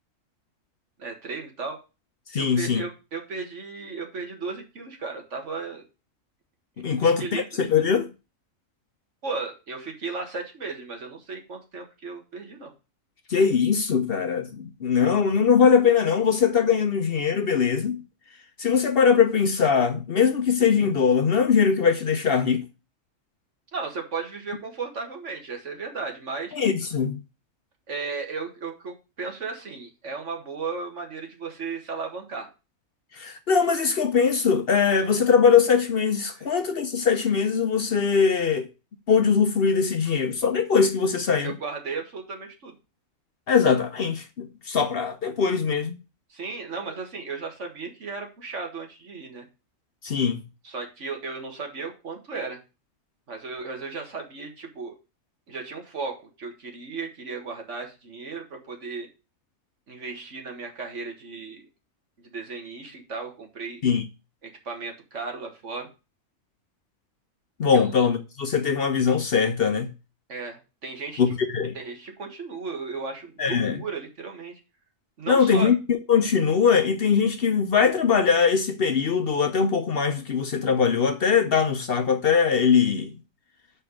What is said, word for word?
né, treino e tal. Eu, Sim, per- sim. eu, eu perdi, eu perdi doze quilos, cara. Eu tava Em quanto tempo você esquisito. perdeu? Pô, eu fiquei lá sete meses, mas eu não sei quanto tempo que eu perdi, não. Que isso, cara? Não, não não vale a pena não. Você tá ganhando dinheiro, beleza. Se você parar para pensar, mesmo que seja em dólar, não é um dinheiro que vai te deixar rico. Não, você pode viver confortavelmente, essa é a verdade, mas É isso. é, eu, eu- o que eu penso é assim, é uma boa maneira de você se alavancar. Não, mas isso que eu penso, é, você trabalhou sete meses. Quanto desses sete meses você pôde usufruir desse dinheiro? Só depois que você Eu saiu. guardei absolutamente tudo. Exatamente. Só para depois mesmo. Sim, não, mas assim, eu já sabia que era puxado antes de ir, né? Sim. Só que eu, eu não sabia o quanto era. Mas eu, mas eu já sabia, tipo, já tinha um foco que eu queria, queria guardar esse dinheiro para poder investir na minha carreira de, de desenhista e tal. Eu comprei Sim. equipamento caro lá fora. Eu Bom, pelo não. menos você teve uma visão certa, né? É, tem gente que Porque, tem gente que continua, eu, eu acho é, loucura, literalmente. Não não, tem só. gente que continua e tem gente que vai trabalhar esse período até um pouco mais do que você trabalhou, até dar no saco, até ele.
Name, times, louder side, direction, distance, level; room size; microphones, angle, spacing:
voice 1, 1.0-1.8 2.4-5.9 6.9-7.4 9.2-12.7 23.7-26.6 27.9-32.5 36.3-36.5 41.4-42.7 46.3-49.5 50.6-52.6 53.3-54.9 55.5-59.1 59.9-61.7 62.2-63.8 64.4-65.9 67.7-67.9 70.3-71.3 71.8-74.6 75.2-75.7, right 4 dB, 65° right, 1.9 m, -35 dB
voice 2, 2.3-2.8 6.8-8.1 13.3-18.0 18.6-22.7 26.5-27.2 33.1-38.7 39.1-41.5 43.5-46.0 50.0-50.4 63.8-64.0 67.6-69.9 71.2-71.8 73.4-73.8 75.3-83.1, left 6 dB, 50° left, 0.9 m, -21 dB
5.5 x 5.4 x 6.4 m
omnidirectional pair, 1.4 m